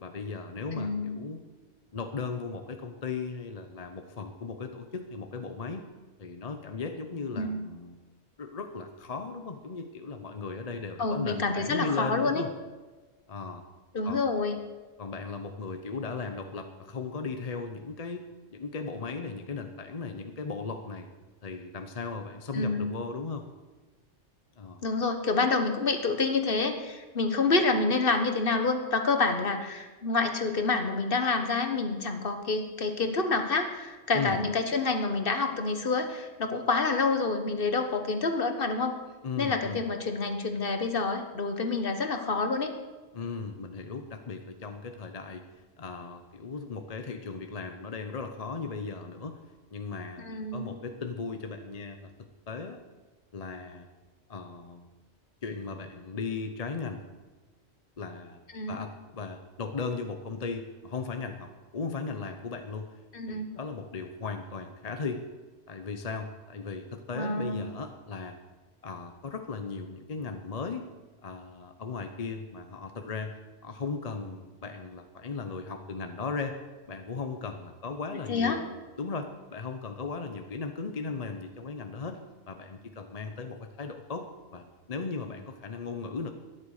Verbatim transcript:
Và bây giờ nếu mà, kiểu, Ừm. nộp đơn vô một cái công ty hay là làm một phần của một cái tổ chức hay một cái bộ máy thì nó cảm giác giống như là, Ừm. ừm, rất rất là khó, đúng hông? Giống như, kiểu là, mọi người ở đây đều đã có Ừ, mình nền cảm thấy rất tảng là đi khó lên, luôn đúng ấy. hông? Ờ, Đúng còn rồi. còn bạn là một người, kiểu, đã làm độc lập và không có đi theo những cái những cái bộ máy này, những cái nền tảng này, những cái bộ luật này thì làm sao mà bạn xâm nhập được Ừm. vô, đúng hông? Ờ. Đúng rồi, kiểu, ban đầu mình cũng bị tự ti như thế ấy. Mình không biết là mình nên làm như thế nào luôn. Và cơ bản là ngoại trừ cái mảng mà mình đang làm ra ấy, mình chẳng có cái cái kiến thức nào khác. Kể cả những Ừm. cái chuyên ngành mà mình đã học từ ngày xưa ấy, nó cũng quá là lâu rồi, mình lấy đâu có kiến thức nữa mà, đúng không? Nên là Ừm, cái việc ừm. mà chuyển ngành, chuyển nghề bây giờ ấy, đối với mình là rất là khó luôn ấy. Ừm, mình hiểu, đặc biệt là trong cái thời đại, ờ, kiểu, một cái thị trường việc làm nó đang rất là khó như bây giờ nữa. Nhưng mà mình có một Ừm. cái tin vui cho bạn nha, là thực tế á là, ờ, chuyện mà bạn đi trái ngành là và Ừm. và nộp đơn vô một công ty mà hông phải ngành học, cũng hông phải ngành làm của bạn luôn, Ừm, thì đó ừm. là một điều hoàn toàn khả thi. Tại vì sao? Tại vì thực tế bây giờ Wow! á là, ờ, có rất là nhiều những cái ngành mới, ờ, ở ngoài kia mà họ thực ra họ không cần bạn là phải là người học từ ngành đó ra, bạn cũng hông cần là có quá là Thế á? nhiều đúng rồi, bạn hông cần có quá là nhiều kỹ năng cứng, kỹ năng mềm gì trong cái ngành đó hết, mà bạn chỉ cần mang tới một cái thái độ tốt và nếu như mà bạn có khả năng ngôn ngữ nữa.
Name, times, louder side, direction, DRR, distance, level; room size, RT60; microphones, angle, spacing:
voice 1, 0.0-1.4 1.9-5.9 6.2-8.0 8.4-12.5 13.3-13.6 14.0-14.2 15.0-18.3 18.5-21.1 21.4-23.5 24.6-24.8 34.1-34.4 39.2-39.8 43.1-45.4 45.8-49.4 49.7-52.8 53.3-53.9 54.3-54.9 55.4-57.0 58.0-58.4 58.7-63.0 63.3-65.2 65.7-68.4 68.8-70.9 71.2-73.4 73.6-76.6 76.9-78.7 79.0-82.2 82.5-86.3, left 4 dB, 35° left, 6 dB, 0.8 m, -37 dB
voice 2, 0.7-1.2 7.4-7.7 11.0-12.4 13.9-14.6 22.5-23.0 24.8-39.0 39.4-42.7 50.2-50.7 58.5-58.8 63.1-63.5 67.1-67.7 78.3-78.6, left 3 dB, 50° left, 6 dB, 1.4 m, -28 dB
13.0 x 10.5 x 6.5 m, 1.3 s
omnidirectional pair, 1.2 m